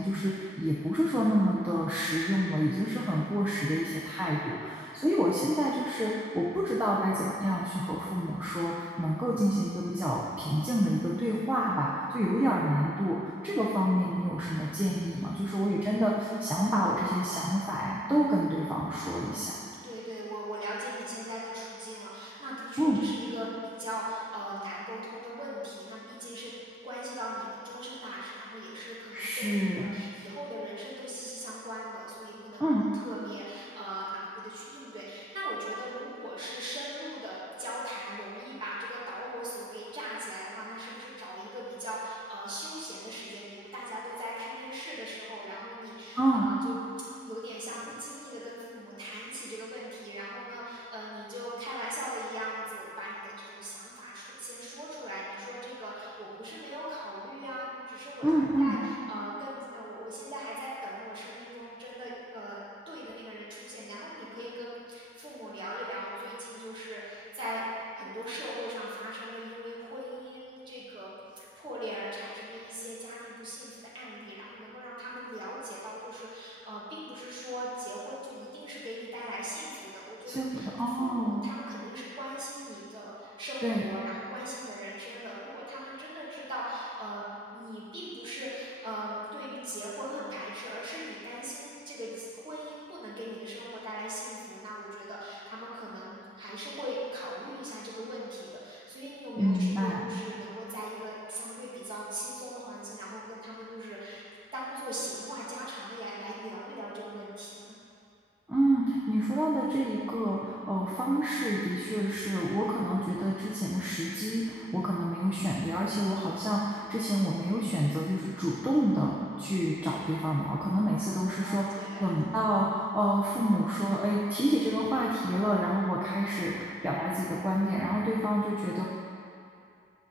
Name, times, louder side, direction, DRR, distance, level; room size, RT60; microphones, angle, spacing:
voice 1, 0.0-19.6 22.8-23.0 29.1-29.9 32.6-32.8 46.1-46.5 58.2-58.8 80.2-81.4 83.6-83.9 99.4-100.1 108.5-128.8, equal, 10° right, -6 dB, 0.5 m, -28 dB
voice 2, 19.1-26.5 26.8-62.6 62.9-67.7 67.9-80.7 81.0-87.3 87.5-104.2 104.5-107.7 120.7-122.1, equal, 25° right, -7 dB, 1.7 m, -40 dB
8.4 x 6.1 x 3.9 m, 2.5 s
head